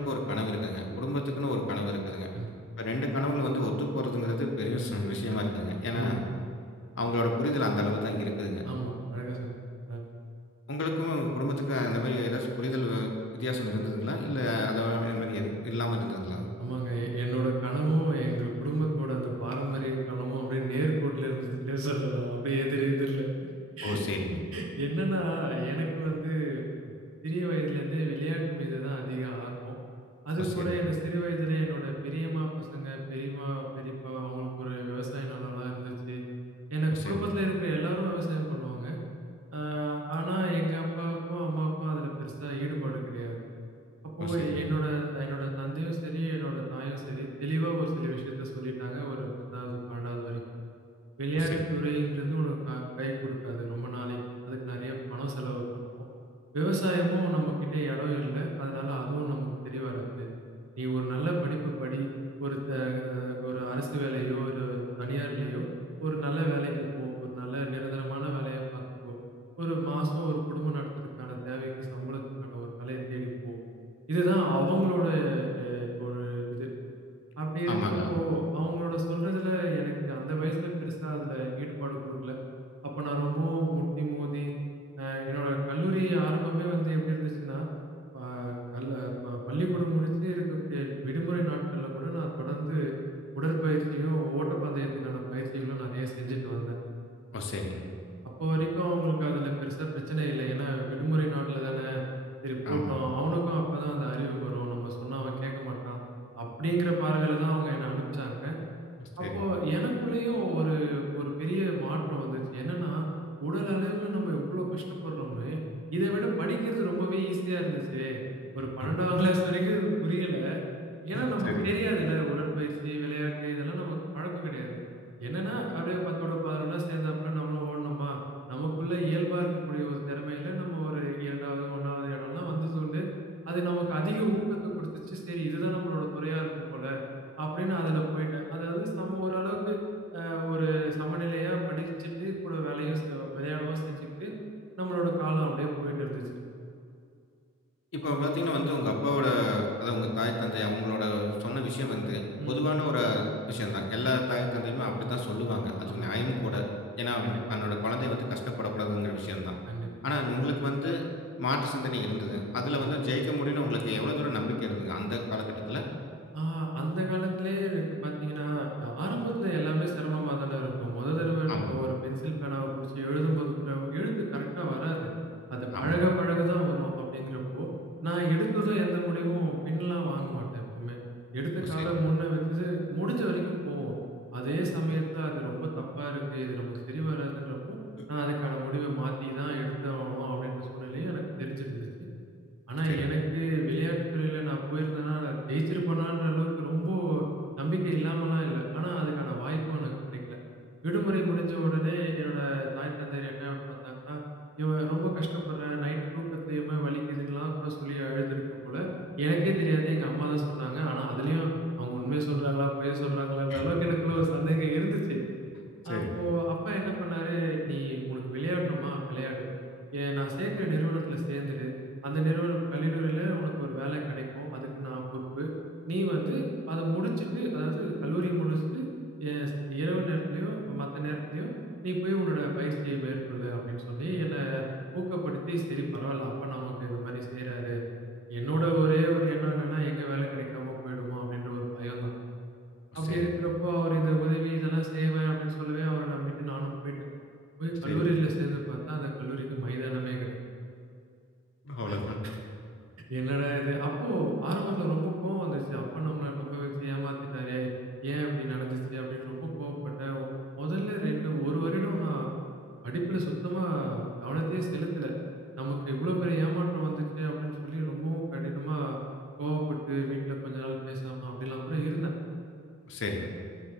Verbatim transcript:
ஒரு கனவு இருக்குதுங்க. குடும்பத்துக்குன்னு ஒரு கனவு இருக்குதுங்க. இப்ப ரெண்டு கனவுல வந்து ஒத்து போறதுங்கிறது பெரிய ஸ் விஷயமா இருக்குதுங்க. ஏன்னா, அவங்களோட புரிதல் அந்த அளவு தான் இருக்குதுங்க. ஆமா. அழகா சொன்னீங்க. அ. உங்களுக்கும் குடும்பத்துக்கும் அந்த மாரி ஏதாச்சும் புரிதல் வித்தியாசம் இருந்ததுங்களா? இல்ல அதோட மாரி இல்லாம இருந்ததுங்களா? ஆமாங்க. எ என்னோட கனவும், எங்க குடும்பத்தோட அந்த பாரம்பரிய கனவும் அப்படியே நேர்கோட்டுல இருந்ததுன்னே சொல்லலாம். அப்படியே எதிர் எதிர்ல. ஓ! சரிங்க. என்னன்னா, எனக்கு வந்து சிறிய வயதிலேருந்தே விளையாட்டு மீது தான் அதிக ஆர்வம். அது ஓ! கூட சரி. என்ன சிறு வயதிலே என்னோட பெரியம்மா பசங்க, பெரியம்மா, பெரியப்பா அவங்களுக்கு ஒரு விவசாய நிலம்லாம் இருந்துச்சு. ஓ! எனக்கு சரிங்க. குடும்பத்தில இருக்கிற எல்லாரும் விவசாயம் பண்ணுவாங்க. ஆ ஆனா எங்க அப்பாவுக்கும், அம்மாவுக்கும் அதில பெருசா ஈடுபாடு கிடையாது. அப்போ ஓ! சரிங்க. என்னோட என்னோட தந்தையும் சரி, என்னோட தாயும் சரி, தெளிவா ஒரு சில விஷயத்த சொல்லிட்டாங்க. ஒரு பத்தாவது, பன்னிரண்டாவது வரைக்கும். ஓ! விளையாட்டு சரிங்க. துறைன்றது உனக்கு க கை குடுக்காது ரொம்ப நாளைக்கு. அதுக்கு நெறைய பணம் செலவு பண்ணணும். விவசாயமும் நம்மகிட்ட இடம் இல்ல. அதனால அதுவும் நமக்கு சரி வராது. நீ ஒரு நல்ல படிப்பு படி. ஒரு த ஒரு அரசு வேலையோ, ஒரு தனியார்லயோ ஒரு நல்ல வேலைக்கு போ. ஒரு நல்ல நிரந்தரமான வேலையா பார்த்துக்கோ. ஒரு மாசம் ஒரு குடும்பம் நடத்துறதுக்கான தேவைக்கு சம்பளத்துக்கான ஒரு வேலைய தேடி போ. இதுதான் அவங்களோட அ ஒரு இது. அப்படி ஆமாங்க. இருக்கிறப்போ, அவங்களோட சொல்றதுல எனக்கு அந்த வயசுல பெருசா அதில ஈடுபாடு குடுக்கல. அப்ப நான் ரொம்பவும் முட்டி மோதி, அ என்னோட கல்லூரி ஆரம்பமே வந்து எப்படி இருந்துச்சுன்னா, ப கல்ல ப பள்ளிக்கூடம் முடிச்சு இருக்கக்கூடிய விடுமுறை நாட்கள்ல கூட நான் தொடர்ந்து உடற்பயிற்சியும், ஓட்டப்பந்தயத்துக்கான பயிற்சிகளும் நெறைய செஞ்சுட்டு வந்தேன். ஓ! சரிங்க. அப்போ வரைக்கும் அவங்களுக்கு அதில பெருசா பிரச்சனை இல்ல. ஏன்னா விடுமுறை நாட்ல தானே, சரி ஆமா. போட்டோம். அவனுக்கும் அப்பதான் அந்த அறிவு வரும். நம்ம சொன்னா அவன் கேட்க மாட்டான். அப்படிங்கிற பார்வையில தான் அவங்க என்ன அனுப்பிச்சாங்க. அப்போ சரிங்க. எனக்குள்ளேயும் ஒரு ஒரு பெரிய மாற்றம் வந்துச்சு. என்னன்னா, உடல் அளவுல நம்ம எவ்ளோ கஷ்டப்படுறோமே, இத விட படிக்கிறது ரொம்பவே ஈஸியா இருந்துச்சே. ஒரு பன்னிரண்டாவது கிளாஸ் வரைக்கும் இது புரியல. ஏன்னா நமக்கு சரிங்க. தெரியாதுல்ல. உடற்பயிற்சி, விளையாட்டு இதெல்லாம் நமக்கு பழக்கம் கிடையாது. என்னன்னா, அப்படியே பத்தோட பதினொன்னா சேர்ந்தாப்புல நம்மளும் ஓடுனோமா, நமக்குள்ள இயல்பா இருக்கக்கூடிய ஒரு திறமையில நம்ம ஒரு இரண்டாவது, ஒன்றாவது இடம்லாம் வந்தது உண்டு. அது நமக்கு அதிக ஊக்கத்த குடுத்துச்சு. சரி இதுதான் நம்மளோட துறையா இருக்கும் போல, அப்படின்னு அதில போயிட்டேன். அதாவது நம்ம ஓரளவுக்கு அ ஒரு சமநிலையா படிச்சுட்டு, கூட வேலையும் செ விளையாடவும் செஞ்சுக்கிட்டு, நம்மளோட காலம் அப்படியே போயிட்டு இருந்துச்சு. இப்ப பார்த்தீங்கன்னா வந்து, உங்க அப்பாவோட அதாவது உங்க தாய், தந்தை அவங்களோட சொன்ன விஷயம் வந்து, ம். பொதுவான ஒரு விஷயம் தான். எல்லா தாய், தந்தையுமே அப்படித்தான் சொல்லுவாங்க. அது நியாயமும் கூட. ஏன்னா, கண்டிப்பா. தன்னோட குழந்தை வந்து கஷ்டப்படக்கூடாதுங்கிற விஷயம் தான். கண்டிப்பா. ஆனா, உங்களுக்கு வந்து மாற்று சிந்தனை இருந்தது. அதுல வந்து ஜெயிக்க முடியும்னு உங்களுக்கு எவ்வளோ தூரம் நம்பிக்கை இருந்ததுங்க, அந்த காலகட்டத்தில? ஆ அந்த காலத்திலேயே எனக்கு பார்த்தீங்கன்னா, ஆரம்பத்தில எல்லாமே சிரமமா தானே இருக்கும். மொத தடவ நம்ம ஆமாங்க. ஒரு பென்சில் பேனாவ புடிச்சு எழுதும்போது கூட எழுத்து கரெக்ட்டா வராது. அது பழக ஆமாங்க. பழக தான் வரும் அப்படிங்கிறப்போ, நான் எடுத்ததும் எந்த முடிவும் பின்லாம் வாங்க மாட்டேன் எப்பவுமே. எடுத்த ஓ! கால சரிங்க. முன்ன வச்சுட்டு முடிஞ்ச வரைக்கும் போவோம். அதே சமயத்தில அது ரொம்ப தப்பா இருக்கு. இது நமக்கு சரி வராதுன்றப்போ, நான் அதுக்கான முடிவ மாத்தி தான் எடுத்தாகணும் அப்படின்ற சூழ்நிலையும் எனக்கு தெரிஞ்சிருந்துச்சு. ஆனா சரிங்க. எனக்கு விளையாட்டு துறையில நான் போயிருந்தேன்னா, நான் ஜெயிச்சிருப்பேனான்ற அளவுக்கு ரொம்ப நம்பிக்கை இல்லாமலாம் இல்ல. ஆனா அதுக்கான வாய்ப்பும் எனக்கு கிடைக்கல. விடுமுறை முடிஞ்ச உடனே என்னோட தாய் தந்தையர் என்ன பார்த்தாங்கன்னா, இவன் ரொம்ப கஷ்டப்படுறேன். நைட் தூக்கத்திலயுமே வலிக்குதுன்னுலாம் கூட சொல்லி அழுதுருக்கு போல. எனக்கே தெரியாது. எங்க அம்மா தான் சொன்னாங்க. ஆனா அதிலயும் அவங்க உண்மைய சொல்றாங்களா? பொய்ய சொல்றாங்களான்ற அளவுக்கு எனக்குள்ள ஒரு சந்தேகம் இருந்துச்சு. அப்போ சரிங்க. அப்பா என்ன பண்ணாரு, "நீ உனக்கு விளையாடணுமா? விளையாடு. எ நான் சேர்க்கிற நிறுவனத்தில சேர்ந்துடு. அந்த நிறுவனம் கல்லூரியில உனக்கு ஒரு வேலை கிடைக்கும். அதுக்கு நான் பொறுப்பு. நீ வந்து அத முடிச்சுட்டு அதாவது கல்லூரி முடிச்சுட்டு எ இரவு நேரத்திலயோ, மத்த நேரத்திலயோ நீ போய் உன்னோட பயிற்சியை மேற்கொள்ளு." அப்படின்னு சொல்லி என்ன ஊக்கப்படுத்தி, சரி பரவால்ல அப்பா நமக்கு இந்த மாரி செய்றாரு. என்னோட ஒரே ஒரு எண்ணம் என்னன்னா, எங்க வேலை கிடைக்காம போயிடுமோ அப்படின்ற ஒரு பயம் தான். அப்படி சரிங்க. இருக்கிறப்போ, அவர் இந்த உதவி இதெல்லாம் செய்வேன் அப்படின்னு சொல்லவே அவர நம்பிட்டு நானும் போயிட்டேன். போய் சரிங்க. கல்லூரியில சேர்ந்து பார்த்தா, அந்த கல்லூரிக்கு மைதானமே கிடையாது. அவ்வளோதான். என்னடா இது! அப்போ ஆரம்பத்தில ரொம்ப கோவம் வந்துருச்சு. அப்பா நம்மள நம்ப வச்சு ஏமாத்திட்டாரே! ஏன் இப்படி நடந்துச்சு? அப்படின்னு ரொம்ப கோவப்பட்டேன். முதல்ல ரெண்டு ஒரு வருடம் நான் படிப்புல சுத்தமா கவனத்தையே செலுத்தல. நமக்கு இவ்வளோ பெரிய ஏமாற்றம் வந்துச்சு அப்படின்னு சொல்லி ரொம்பவும் கடினமா கோவப்பட்டு வீட்ல கொஞ்ச நாள் பேசாம அப்படிலாம் கூட இருந்தேன். சரிங்க.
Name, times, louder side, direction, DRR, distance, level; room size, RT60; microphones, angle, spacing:
voice 1, 0.0-2.3 2.8-6.2 7.0-8.6 10.7-16.5 23.8-24.4 30.4-30.8 36.9-37.2 44.2-44.6 51.4-51.5 77.7-78.1 97.3-97.9 102.6-102.9 109.0-109.4 118.8-118.9 121.1-121.7 147.9-156.7 157.0-159.5 160.0-161.1 161.4-165.9 171.5-171.7 175.7-176.0 181.6-181.9 188.0-188.1 192.9-193.1 213.5-213.7 215.8-216.1 243.0-243.3 247.9-248.1 251.6-252.2 272.9-273.3, left 1 dB, 60° left, 3 dB, 0.8 m, -31 dB
voice 2, 5.9-6.3 8.6-9.5 9.9-10.0 16.6-23.3 23.8-24.0 24.5-26.7 27.2-29.8 30.2-36.2 36.7-39.0 39.5-43.4 44.2-50.4 51.2-54.2 54.5-55.6 56.0-56.1 56.5-60.3 60.8-62.1 62.4-65.7 66.0-69.2 69.6-70.9 71.2-73.6 74.1-76.7 77.4-82.4 82.8-84.5 85.0-87.7 88.1-92.9 93.3-96.8 98.4-102.0 102.4-106.0 106.4-108.6 109.2-113.1 113.4-115.6 115.9-118.2 118.5-120.6 121.0-124.8 125.2-128.2 128.5-133.1 133.5-137.0 137.4-139.8 140.1-144.3 144.8-146.2 152.4-152.7 155.9-156.1 157.2-157.6 159.7-159.9 162.7-162.9 166.3-175.1 175.5-177.7 178.0-181.0 181.3-183.9 184.3-187.8 188.1-191.9 192.7-197.2 197.6-200.4 200.8-203.6 203.8-204.2 204.6-208.9 209.2-211.5 211.8-215.2 215.8-219.4 219.9-221.7 222.0-225.5 225.9-228.9 229.2-231.5 231.8-234.6 234.9-237.8 238.3-242.1 242.9-246.9 247.6-250.4 251.9-252.0 252.2-252.4 253.1-257.7 258.0-260.3 260.6-262.3 262.8-265.1 265.6-269.0 269.4-272.1, right 1 dB, 90° right, 1 dB, 1.0 m, -31 dB
8.2 x 3.2 x 6.1 m, 2.3 s
head